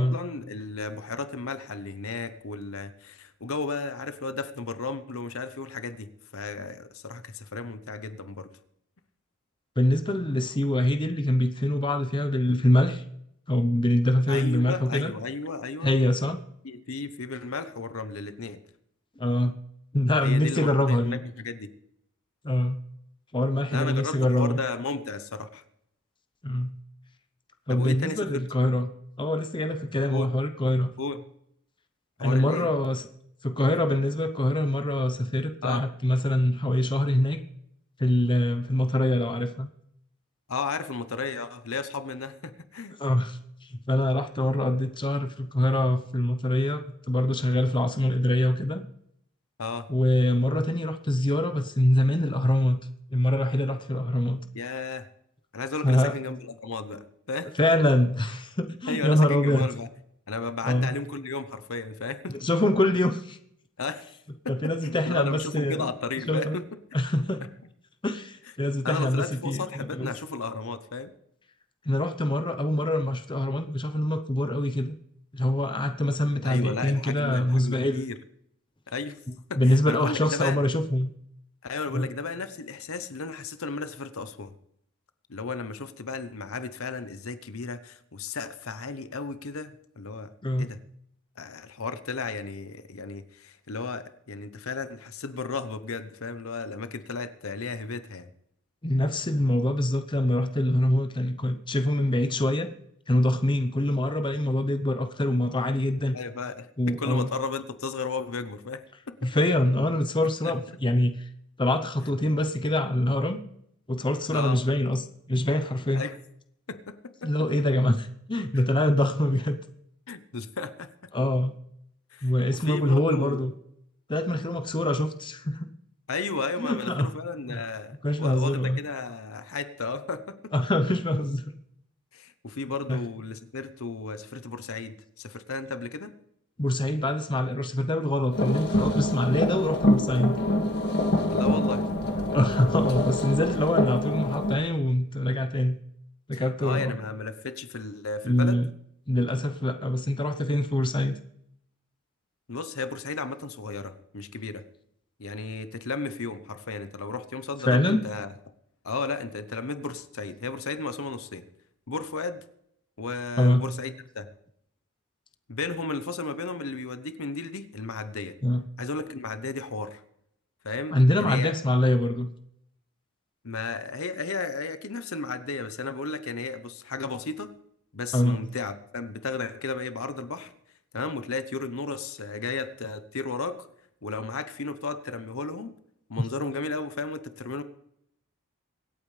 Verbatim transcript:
اصلا البحيرات المالحه اللي هناك وال... وجو بقى عارف اللي هو دفن بالرمل ومش عارف ايه والحاجات دي، فالصراحه كانت سفريه ممتعه جدا برضه. بالنسبة لسيوة، هي دي اللي كان بيدفنوا بعض فيها بال- في الملح، أو بندفن فيها بالملح ايوه وكده؟ ايوه ايوه ايوه. هي صح؟ في في في بالملح والرمل الاثنين. اه. لا هي دي اللي نفسي موجوده أجربها هناك دي. الحاجات دي. اه. حوار الملح لا ده انا أنا نفسي جربت الحوار أجربه. ده ممتع الصراحه. اه. طب طب وايه تاني بالنسبة سافرت؟ للقاهرة، اه لسه جايلك في الكلام، هو قول. حوار القاهرة. قول. أنا حوار الايه؟ مرة س- في القاهرة، بالنسبة للقاهرة مرة سافرت اه قعدت مثلا حوالي شهر هناك، في ال- في المطرية لو عارفها. اه عارف المطريه، اه ليا اصحاب منها. اه. فأنا رحت مرة قضيت شهر في القاهرة في المطرية، كنت برضه شغال في العاصمة الإدارية وكده. اه ومرة تانية رحت زيارة بس من زمان الأهرامات، المرة الوحيدة اللي رحت في الأهرامات. ياه، انا عايز اقول لك انا ساكن جنب الاهرامات بقى فاهم. ففعلا. ايوه يا انا نهار ساكن أبيض. جنبهم بقى. انا بعدي اه. عليهم كل يوم حرفيا فاهم. بتشوفهم كل يوم؟ ده في ناس لا انا بتحلم بس بشوفهم كده على الطريق تشوفها. فاهم. في ناس انا لو بتحلم بس طلعت فوق تيجي سطح تيجي بيتنا بس. هشوف الاهرامات فاهم. أنا رحت مرة، أول مرة لما شفت الأهرامات كنت شايف إن هم كبار قوي كده، اللي هو قعدت مثلا بتاع ايوه لا دقيقتين الحجم كده الحجم مسبهل. كبير. ايوه. بالنسبة ما انا لأول بقول لك ده شخص أول مرة بقى. أشوفهم. ايوه انا بقول لك اه. ده بقى نفس الاحساس اللي انا حسيته لما انا سافرت اسوان. اللي هو لما شفت بقى المعابد فعلا ازاي كبيره والسقف عالي قوي كده، اللي هو ايه اه. ده. آه، الحوار طلع يعني يعني اللي هو يعني انت فعلا حسيت بالرهبه بجد فاهم، اللي هو الاماكن طلعت ليها هيبتها يعني. نفس الموضوع بالظبط لما رحت الأهرامات، يعني كنت شايفهم من بعيد شوية، كانوا ضخمين، كل ما أقرب ألاقي الموضوع بيكبر أكتر والموضوع عالي جدا. ايوه بقى كل ما و... تقرب انت بتصغر وهو بيكبر فاهم. حرفيا اه انا متصور صورة يعني، طلعت خطوتين بس كده على الهرم وتصورت صورة، انا مش اه باين اصلا، مش باين حرفيا. ايوه. اللي هو ايه ده يا جماعة؟ ده طلع ضخم بجد. اه. واسمه وفي ابو الهول برضو برضو، طلعت مناخيره مكسورة شفت. ايوه ايوه ما مناخيره فعلا آه، ما كناش وا- بهزر واخده بقى. كده حته اه. مش بهزر. وفي برضو اللي سافرت وسافرت بورسعيد، سافرتها انت قبل كده؟ بورسعيد بعد اسماعيلية، رحت سافرتها بالغلط، كان نمت في قطر اسماعيلية ده ورحت بورسعيد. لا والله. بس نزلت الاول على طول المحطة يعني وقمت راجع تاني، ركبت. اه يعني ما ما لفتش في ال- في ال- البلد. للأسف لأ، بس أنت رحت فين في بورسعيد؟ بص هي بورسعيد عامه صغيره مش كبيره، يعني تتلم في يوم حرفيا، انت لو رحت يوم صد رد فعلا؟ انت. اه لا انت انت لميت بورسعيد، هي بورسعيد مقسومه نصين، بور فؤاد و- اه. وبورسعيد نفسها. بينهم الفاصل ما بينهم اللي بيوديك من دي لدي المعديه. اه. عايز اقول لك المعديه دي حوار فاهم عندنا يعني معدية في هي. اسماعيلية برضو. ما هي هي هي اكيد نفس المعديه، بس انا بقول لك يعني هي بص حاجه بسيطه بس اه. ممتعه فاهم؟ بتاخدك كده بقى ايه بعرض البحر تمام، وتلاقي طيور النورس جايه ت- تطير وراك، ولو معاك فينو بتقعد ترميه لهم، منظرهم جميل قوي فاهم وانت بترمي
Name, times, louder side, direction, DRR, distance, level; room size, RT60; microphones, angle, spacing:
voice 1, 0.0-8.5 14.3-15.9 16.6-18.6 20.2-21.7 23.7-25.6 27.7-28.4 30.1-30.3 31.0-31.2 32.2-32.7 35.6-35.8 40.5-43.0 49.6-49.9 54.5-55.1 55.5-57.5 58.9-59.9 60.3-62.4 63.8-64.1 64.4-66.6 68.8-71.1 76.4-78.2 78.9-79.2 79.5-80.7 81.6-84.6 85.3-90.3 90.6-90.8 91.4-98.3 106.1-109.3 110.4-110.5 114.3-114.6 115.9-116.2 116.7-117.5 120.1-120.9 122.1-123.5 126.1-130.5 132.1-136.1 141.3-141.9 146.3-148.6 152.5-154.6 155.2-158.3 158.8-161.5 161.9-162.4 163.0-164.3 165.5-168.4 168.8-170.0 170.6-171.5 173.4-177.5 177.9-180.5 180.9-183.7 184.0-185.8 186.1-187.6, left 4 dB, 70° left, 12 dB, 0.9 m, -34 dB
voice 2, 9.8-13.0 13.5-15.1 15.8-16.4 19.2-19.6 19.9-21.2 22.4-22.8 23.3-24.6 26.4-26.8 27.7-28.9 29.2-30.9 32.2-33.1 33.4-37.4 38.0-39.7 43.0-43.4 43.7-48.8 49.9-52.8 53.1-54.4 55.8-56.2 57.6-59.7 60.7-60.9 62.3-63.4 64.5-65.9 66.3-66.6 66.9-67.4 68.0-70.1 71.8-74.9 75.3-78.0 79.6-81.1 81.9-82.1 90.4-90.7 98.8-102.7 103.1-106.2 106.8-107.3 109.2-111.2 111.6-113.4 113.9-116.0 117.2-119.6 121.1-121.5 122.2-123.5 124.1-125.7 126.6-127.1 127.5-127.6 128.0-128.8 130.5-131.4 132.9-133.0 136.6-140.4 142.3-145.8 146.3-147.0 148.2-148.7 149.1-151.2 157.7-158.1 163.4-163.7 168.4-168.6 170.9-172.3 178.1-178.4, left 1 dB, 25° left, 8 dB, 0.8 m, -24 dB
sound 1, 138.3-144.6, left 1 dB, 55° left, 1.9 m, -25 dB
25.0 x 8.8 x 3.3 m, 0.73 s
head